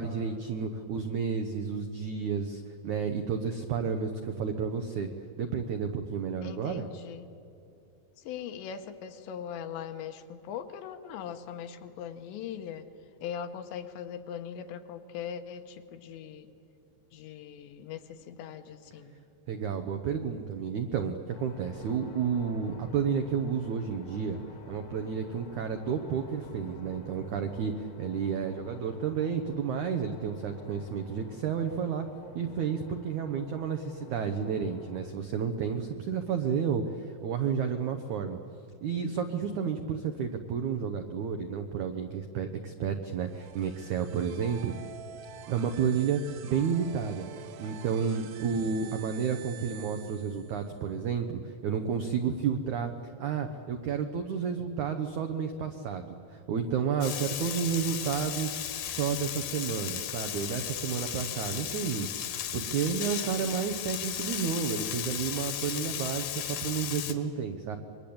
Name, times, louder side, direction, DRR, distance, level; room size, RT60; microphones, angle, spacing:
voice 1, 0.0-5.1 5.4-6.9 19.5-24.4 24.7-27.7 28.0-32.1 32.3-36.8 37.2-38.4 38.8-44.7 45.5-47.3 47.6-52.9 53.2-56.1 56.5-62.2 62.5-67.8, right 6 dB, 85° right, 7 dB, 1.7 m, -31 dB
voice 2, 6.4-7.3 8.2-12.9 13.2-16.5 17.1-19.2, left 8 dB, 80° left, 7 dB, 3.5 m, -40 dB
sound 1, 21.3-35.1, left 4 dB, 50° left, 1.7 m, -50 dB
sound 2, 43.2-50.8, right 10 dB, 70° right, 2.6 m, -49 dB
Frying (food), 57.0-67.1, left 10 dB, 65° left, 2.8 m, -35 dB
26.0 x 22.5 x 8.7 m, 2.6 s
omnidirectional pair, 5.1 m